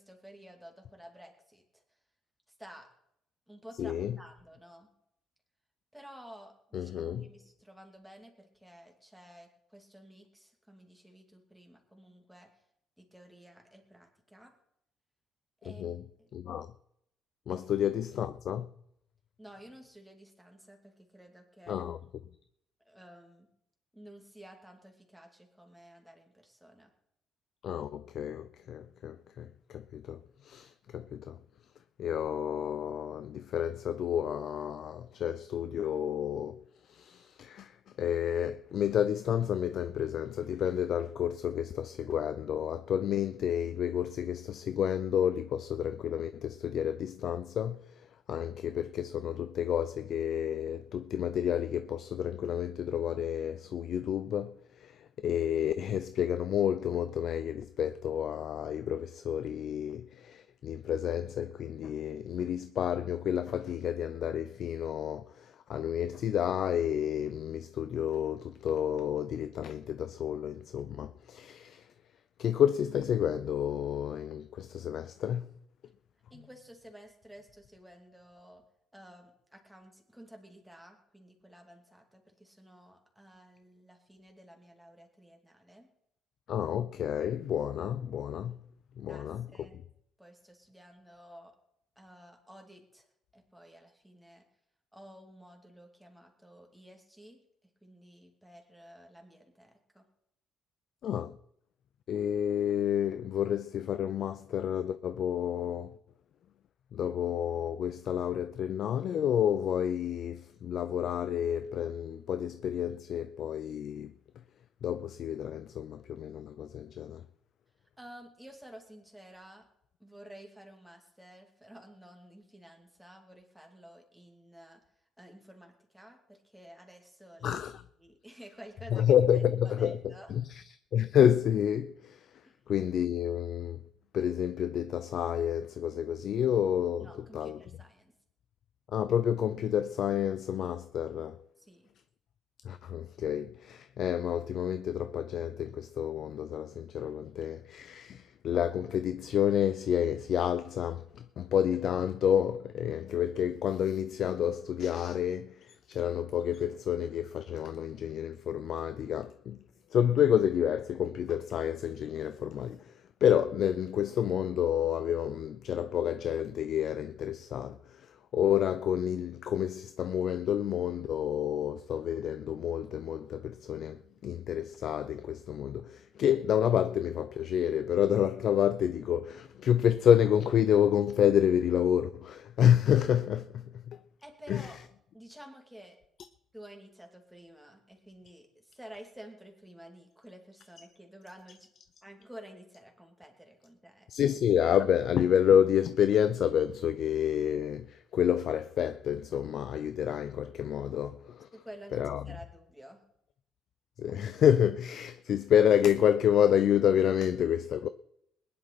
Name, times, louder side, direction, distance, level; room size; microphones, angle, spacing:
voice 1, 0.0-1.8 2.6-2.9 3.5-4.9 5.9-12.5 13.0-14.5 15.6-16.3 17.5-17.6 19.4-21.8 22.8-23.5 23.9-26.9 76.3-78.6 78.9-85.9 89.1-89.8 90.2-91.6 92.0-93.1 93.3-94.4 94.9-97.4 97.8-100.1 118.0-119.7 120.0-124.8 125.2-127.6 128.0-130.3 132.4-132.6 137.0-138.1 141.6-141.9 184.2-184.8 185.1-186.0 186.5-191.7 192.0-194.1 201.5-203.0, equal, ahead, 2.5 m, -52 dB
voice 2, 3.8-4.1 6.7-7.3 15.7-16.0 16.3-16.7 17.5-18.7 21.7-22.0 27.6-31.4 32.0-36.6 36.9-37.7 38.0-47.8 48.3-54.6 54.8-55.0 55.2-71.8 72.4-75.5 86.5-88.6 89.0-89.5 101.0-101.4 102.1-106.0 106.9-114.1 114.8-117.2 127.4-127.8 128.9-130.6 130.9-132.2 132.7-133.8 134.1-137.6 138.9-141.4 142.6-159.6 159.9-162.9 163.2-168.1 168.3-184.0 184.5-184.7 194.1-201.5 201.9-202.2 204.0-207.9, left 9 dB, 55° left, 0.5 m, -29 dB
21.0 x 11.0 x 4.1 m
cardioid pair, 140°, 0 cm